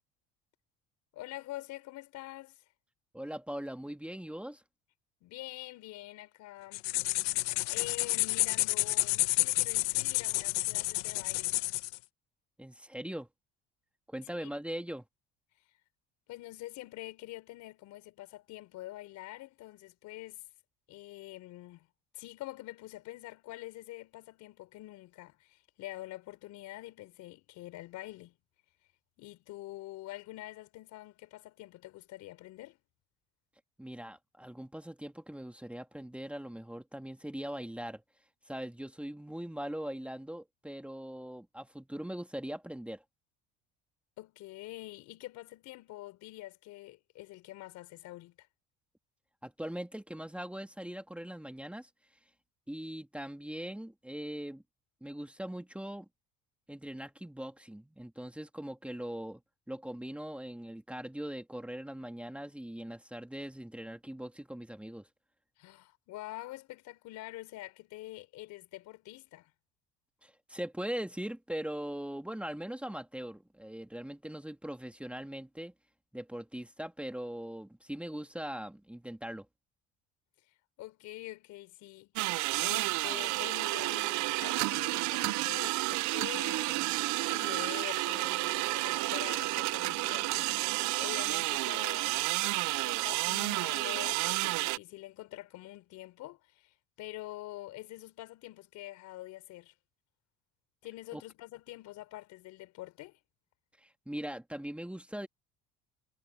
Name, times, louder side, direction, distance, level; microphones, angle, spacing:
voice 1, 1.1-2.6 5.2-6.9 7.7-11.6 16.3-20.4 20.9-21.9 22.1-28.4 29.2-32.8 44.2-48.5 65.6-69.5 80.8-86.8 87.2-90.5 91.0-92.4 92.7-99.7 100.8-103.2, left 16 dB, 70° left, 4.5 m, -46 dB
voice 2, 3.1-4.6 12.6-13.3 14.1-15.0 33.8-38.0 38.5-43.0 49.4-51.9 52.7-54.6 55.0-56.1 56.7-59.4 59.7-65.1 70.2-75.7 76.1-79.5 101.1-101.2 103.8-105.3, right 1 dB, 5° right, 2.2 m, -41 dB
sound 1, 6.7-12.0, left 23 dB, 85° left, 1.0 m, -30 dB
sound 2, 82.2-94.8, right 22 dB, 70° right, 0.6 m, -31 dB
supercardioid pair, 90°, 30 cm